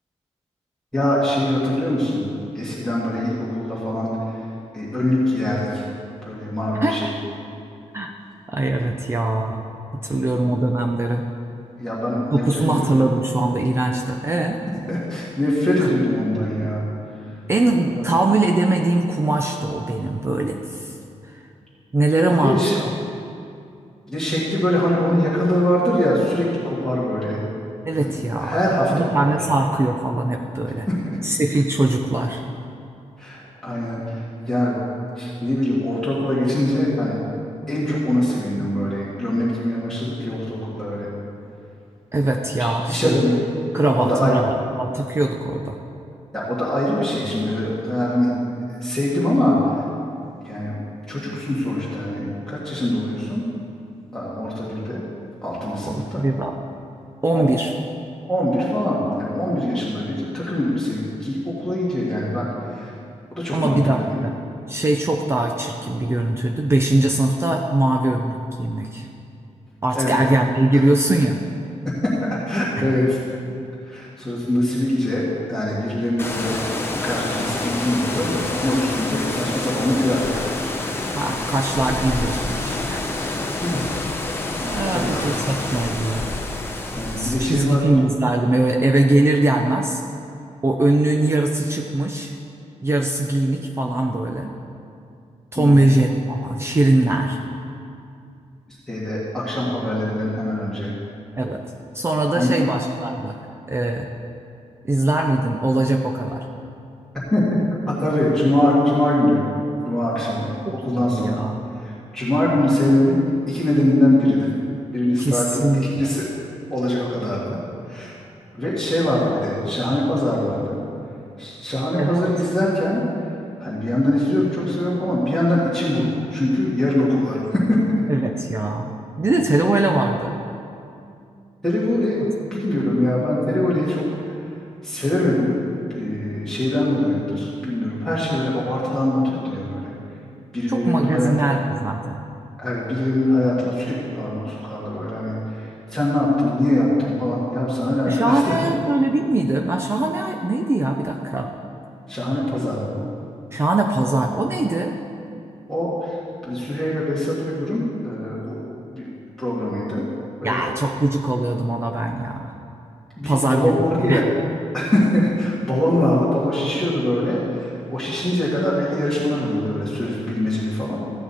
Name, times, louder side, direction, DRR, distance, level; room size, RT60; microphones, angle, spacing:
voice 1, 0.9-2.3 2.5-4.5 4.7-5.9 6.2-7.1 10.0-10.1 11.8-13.0 14.9-16.9 17.1-17.3 17.9-18.0 22.4-22.8 24.1-27.4 28.0-28.9 29.3-29.4 30.9-31.0 33.2-34.8 35.2-37.2 37.7-41.1 42.6-43.5 44.0-44.3 46.3-48.4 48.8-49.9 50.4-50.7 51.1-53.4 54.1-55.0 55.4-56.2 57.3-57.5 58.3-62.9 63.3-64.2 70.0-70.2 72.0-73.2 73.8-80.3 83.6-84.0 84.9-85.3 86.9-87.8 95.5-95.9 98.9-100.9 102.3-102.6 107.3-107.4 108.0-109.4 109.9-110.5 110.8-111.4 111.7-113.2 113.5-114.5 114.9-116.3 116.7-117.6 117.9-118.2 118.6-120.8 121.4-123.3 123.6-128.0 131.6-134.4 134.8-135.6 135.9-139.9 140.5-141.3 142.6-148.7 152.1-152.9 155.7-156.2 156.4-158.6 158.9-159.1 159.4-160.0 160.4-160.6 163.2-164.2 164.7-171.1, left 1 dB, 5° left, -10 dB, 1.9 m, -22 dB
voice 2, 8.5-9.6 10.0-11.2 12.3-14.6 15.8-15.9 17.5-20.9 21.3-21.4 21.9-22.9 27.8-28.6 28.9-30.9 31.2-32.4 42.1-43.2 43.7-45.8 55.8-56.5 57.2-57.7 63.5-64.4 64.7-69.1 69.8-71.4 72.8-72.9 81.1-83.0 84.6-86.3 87.1-90.0 90.6-92.3 92.8-94.5 95.5-97.4 101.4-101.6 101.9-103.4 103.7-104.1 104.8-106.4 110.7-111.7 115.2-116.1 122.0-122.3 128.1-128.9 129.2-130.3 140.7-142.2 148.1-151.5 153.5-155.0 160.4-162.5 163.3-163.7 164.0-164.2, right 2 dB, 20° right, 3 dB, 0.5 m, -21 dB
sound 1, 76.2-87.9, left 2 dB, 20° left, 0.8 m, -27 dB
14.5 x 8.7 x 4.2 m, 2.5 s
wide cardioid pair, 170°, 12 cm